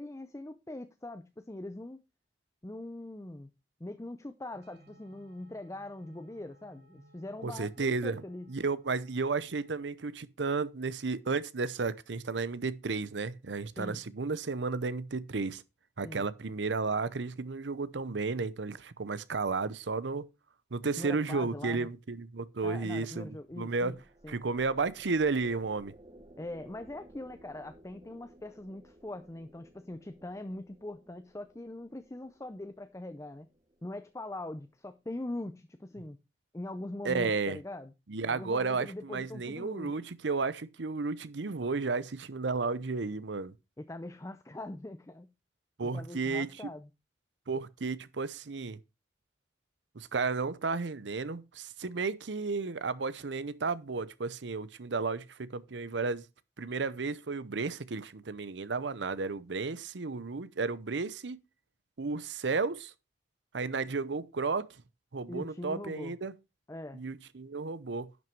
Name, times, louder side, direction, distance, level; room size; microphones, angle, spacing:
voice 1, 0.0-2.0 2.6-3.5 3.8-8.5 13.8-14.0 16.0-16.3 21.0-21.9 22.6-24.0 24.2-24.4 26.4-33.5 33.8-36.2 36.5-37.9 38.2-39.9 43.8-45.3 45.8-46.9 65.3-66.2 66.7-67.0, left 1 dB, 15° left, 0.6 m, -42 dB
sound 1, 4.5-9.9, right 1 dB, 65° right, 1.2 m, -61 dB
voice 2, 7.4-8.2 8.5-15.6 16.0-20.3 20.7-23.9 24.3-25.9 37.0-37.6 38.1-43.5 45.8-46.7 47.5-48.8 49.9-56.3 56.6-61.4 62.0-62.9 63.5-64.8 65.1-66.3 66.9-68.1, right 4 dB, 90° right, 0.7 m, -33 dB
sound 2, 23.5-34.9, right 1 dB, 30° right, 0.8 m, -58 dB
10.5 x 6.3 x 4.5 m
head